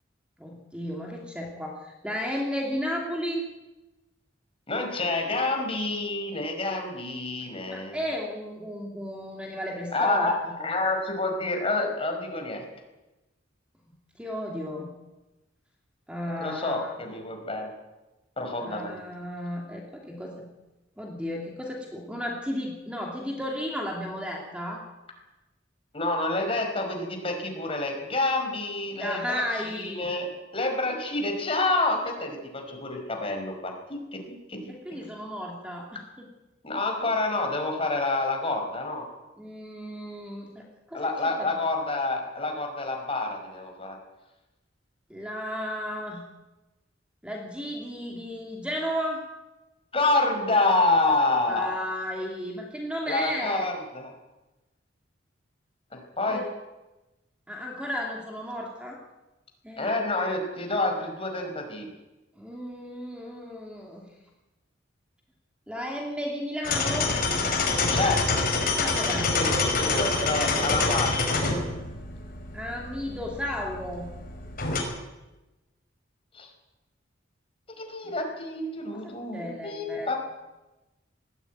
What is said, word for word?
Oddio, ma che c'è qua? La N di Napoli? Non c'è gambine, Ma gambine. è un, un- un animale Ah, preistorico. ah, non si può dire, eh, non dico niente. Ti odio. Lo so che Ah, mi vuoi bene, profondamente. ah, e poi che cosa? Oddio, che cosa ci... Una T di... No, T di Torino l'abbiamo detta? No, non l'hai detto, quindi ti becchi pure le gambine, le Dai! braccine, le braccine. Ciao! Aspetta che ti faccio pure il capello qua. Ticche, ticche, E ticche, quindi sono ticche. morta. No, ancora no, devo fare la, la corda, no? Mm, cosa La, c'è la- la da... corda, la corda e la bara ti devo fare. La... La G di, di Genova? Corda! Dai, ma che nome La è? corda. E poi? Eh, a- ancora non sono morta? Eh no, io Eh, ti do altri due tentativi. mm, la M di Milano? Certo, Ah, dov'è? giusto, giusto, alla pari. Amidosauro. Ticchi, tira, ti, tu, Cosa tu, c'è pi, pa. nel...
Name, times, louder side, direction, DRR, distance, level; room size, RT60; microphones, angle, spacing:
voice 1, 0.4-3.5 7.6-10.7 14.2-14.9 16.1-16.9 18.6-20.5 21.0-24.8 29.0-30.0 34.7-36.2 39.4-41.1 41.4-41.5 45.1-46.2 47.2-49.2 51.5-53.7 56.2-56.5 57.5-59.0 59.6-59.9 62.4-64.1 65.7-67.2 68.8-69.3 72.5-74.1 78.0-78.1 78.9-80.1, equal, 5° right, -1 dB, 2.8 m, -34 dB
voice 2, 4.7-8.0 9.9-12.7 16.4-17.7 18.4-18.9 25.9-34.2 34.5-34.6 36.6-39.0 40.9-44.0 49.9-51.7 53.1-54.1 55.9-56.4 59.8-61.9 67.9-68.2 69.3-71.4 76.3-76.5 77.7-80.2, left 2 dB, 30° left, 3 dB, 5.0 m, -28 dB
sound 1, 66.6-74.8, left 3 dB, 50° left, 5.5 m, -27 dB
20.5 x 16.5 x 9.4 m, 1.1 s
head